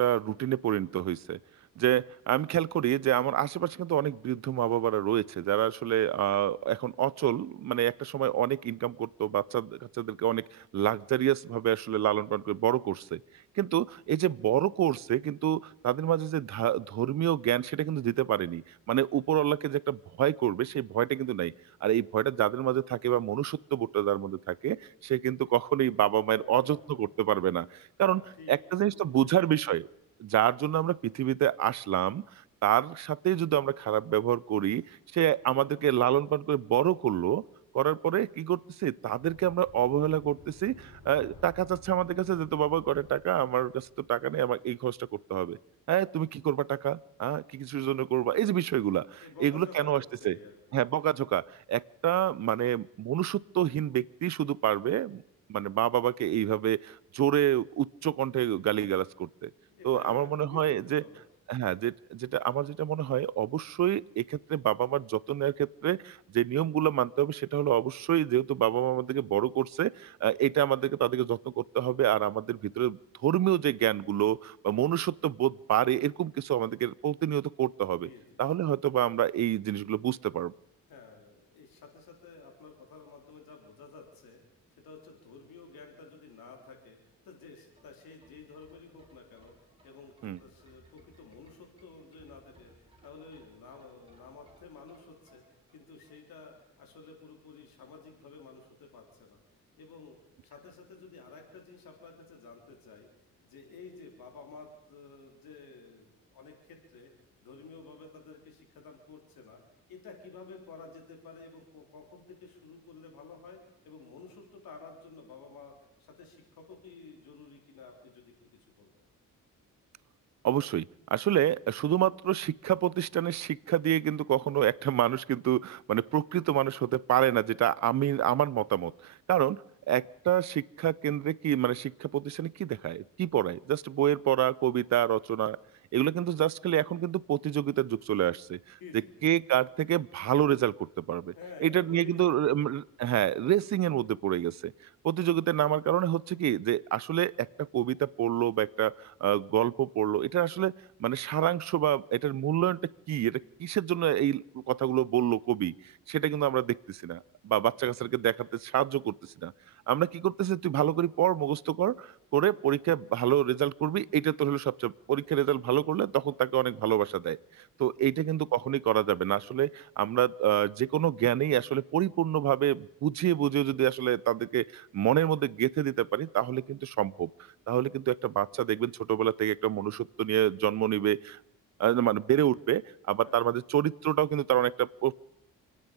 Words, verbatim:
একটা রুটিনে পরিণত হইছে। যে আমি খেয়াল করি যে আমার আশেপাশে কিন্তু অনেক বৃদ্ধ মা-বাবারা রয়েছে যারা আসলে আ এখন অচল। মানে একটা সময় অনেক ইনকাম করত। বাচ্চা কাচ্চাদেরকে অনেক লাক্সারিয়াস ভাবে আসলে লালন-পালন করে বড় করছে। কিন্তু এই যে বড় করছে কিন্তু তাদের মাঝে যে ধা ধর্মীয় জ্ঞান সেটা কিন্তু দিতে পারেনি। মানে উপরওয়ালাকে যে একটা ভয় করবে সেই ভয়টা কিন্তু নাই। আর এই ভয়টা যাদের মাঝে থাকে বা মনুষ্যত্ববোধটা যার মধ্যে থাকে সে কিন্তু কখনোই বাবা-মায়ের অযত্ন করতে পারবে না। কারণ জি। একটা জিনিস তো বুঝার বিষয়। যার জন্য আমরা পৃথিবীতে আসলাম, তার সাথেই যদি আমরা খারাপ ব্যবহার করি, সে আমাদেরকে লালন-পালন করে বড় করলো। করার পরে কি করতেছি? তাদেরকে আমরা অবহেলা করতেছি। আ টাকা চাচ্ছে আমাদের কাছে যে, "তো বাবা কয়টা টাকা? আমার কাছে তো টাকা নেই। আমার এই খরচটা করতে হবে।" "হ্যাঁ, তুমি কি করবা টাকা? আ কি কিছুর জন্য করবা?" এই যে বিষয়গুলা, এগুলো কেন বকাঝকা আসতেছে? আরকি আরকি। হ্যাঁ, বকাঝকা। একটা মানে মনুষ্যত্বহীন ব্যক্তি শুধু পারবে মানে মা-বাবাকে এইভাবে জোরে উচ্চ কণ্ঠে গালিগালাজ করতে। তো এটাই আমার আরকি মনে হয় যে নির্যাতন। হ্যাঁ, যেট যেটা আমার যেটা মনে হয় অবশ্যই এক্ষেত্রে বাবা-মার যত্ন নেওয়ার ক্ষেত্রে যে নিয়মগুলো মানতে হবে সেটা হলো অবশ্যই যেহেতু বাবা-মা আমাদেরকে বড় করছে, আ এটা আমাদেরকে তাদেরকে যত্ন করতে হবে। আর আমাদের ভিতরে ধর্মীয় যে জ্ঞানগুলো বা মনুষ্যত্ব বোধ বাড়ে এরকম কিছু আমাদেরকে প্রতিনিয়ত করতে হবে। জি, জি। তাহলে হয়তোবা আমরা এই জিনিসগুলো বুঝতে পারব। হ্যাঁ, এর সাথে, সাথে আপনার কথার মাধ্যমে যা বোঝা যাচ্ছে সেটা হচ্ছে ধর্মীয় জ্ঞানটা যদি না থাকে তো যে তা সে যেই ধর্মেরই হোক না কেন এবং হুম, সে প্রকৃত মনুষ্যত্ব যদি না থাকে তাহলে ওই না নামাত্রে মানুষ হচ্ছে কিন্তু সেইটা আসলে পুরোপুরি সামাজিকভাবে মানুষ হতে পারছে না। এবং সাথে, সাথে যদি আরেকটা জিনিস আপনার কাছে জানতে চাই যে এই যে বাবা-মা ত যে অনেক ক্ষেত্রে ধর্মীয়ভাবে তাদেরকে শিক্ষাদান করছে না। এটা কিভাবে করা যেতে পারে এবং ক কখন থেকে শুরু করলে ভালো হয়? এবং মনুষ্যত্বটা আনার জন্য বাবা-মার সাথে শিক্ষকও কি জরুরি কিনা আপনি যদি একটু কিছু বলতেন? অবশ্যই। আসলে শুধুমাত্র শিক্ষা প্রতিষ্ঠানের শিক্ষা দিয়ে কিন্তু কখনো একটা মানুষ কিন্তু মানে প্রকৃত মানুষ হতে পারে না যেটা আমি আমার মতামত। কারণ একটা শিক্ষা কেন্দ্রে কি মানে শিক্ষা প্রতিষ্ঠানে কি দেখায়? কি পড়ায়? জাস্ট বইয়ের পড়া, কবিতা, রচনা এগুলো কিন্তু জাস্ট খালি এখন কিন্তু প্রতিযোগিতার যুগ চলে আসছে। জি, যে জি, জি। কে কার থেকে ভালো রেজাল্ট করতে পারবে। হ্যাঁ, এটা এটা নিয়ে কিন্তু এম হ্যাঁ, রেসিং এর মধ্যে পড়ে গেছে। প্রতিযোগিতায় নামার কারণে হচ্ছে কি যে আসলে একটা কবিতা পড়লো বা একটা আ গল্প পড়লো। এটা আসলে মানে সারাংশ বা এটার মূল্যায়নটা কি? এটা কিসের জন্য এই কথাগুলো বলল কবি? সেটা কিন্তু আমরা দেখতেছি না। বা বাচ্চা-কাচ্চাদেরকে দেখাতে সাহায্য করতেছি না। আমরা কি করতেছি? তুই ভালো করে পড়, মুখস্থ কর। করে পরীক্ষায় ভালো রেজাল্ট করবি। এইটা তোর হলো সবচেয়ে পরীক্ষায় রেজাল্ট ভালো করলে তখন তাকে অনেক ভালোবাসা দেয়। তো এইটা কিন্তু কখনোই করা যাবে না। আসলে আমরা আ যেকোনো জ্ঞানেই আসলে পরিপূর্ণভাবে বুঝিয়ে, বুঝিয়ে যদি আসলে তাদেরকে মনের মধ্যে গেঁথে দিতে পারি তাহলে কিন্তু সম্ভব। তাহলে কিন্তু একটা বাচ্চা দেখবেন ছোটবেলা থেকে একটা মনুষ্যত্ব নিয়ে জন্ম নিবে। আ মানে বেড়ে উঠবে। আবার তার মাঝে চরিত্রটাও কিন্তু তার অনেকটা প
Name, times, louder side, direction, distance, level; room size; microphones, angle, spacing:
voice 1, 0.0-1.4 1.8-13.2 13.6-21.5 21.8-27.7 28.0-28.2 28.5-29.9 30.2-32.3 32.6-34.8 35.1-37.4 37.7-45.6 45.9-50.4 50.7-55.2 55.5-59.5 59.8-61.0 61.5-78.1 78.4-80.5 90.2-90.4 120.4-135.6 135.9-138.8 139.2-141.3 141.6-144.7 145.0-150.7 151.0-152.8 153.1-155.7 156.1-159.1 159.4-159.5 159.9-167.4 167.8-177.3 177.7-181.4 181.8-185.1, right 12 dB, 50° right, 0.5 m, -27 dB
voice 2, 26.3-27.1 28.0-28.6 28.9-29.6 34.7-34.8 35.1-36.2 49.2-50.6 59.7-61.2 78.0-78.4 80.9-84.4 84.7-87.0 87.2-89.5 89.8-99.4 99.8-100.2 100.4-103.1 103.4-107.1 107.4-109.6 109.9-115.7 116.0-118.9 138.8-139.2 141.3-142.6 168.0-168.4 183.2-183.4, left 4 dB, 80° left, 3.9 m, -50 dB
sound 1, 39.1-44.3, left 3 dB, 55° left, 5.9 m, -54 dB
sound 2, 87.6-96.6 96.9-97.0, right 1 dB, 15° right, 4.5 m, -63 dB
27.5 x 9.6 x 5.3 m
cardioid pair, 60°, 35 cm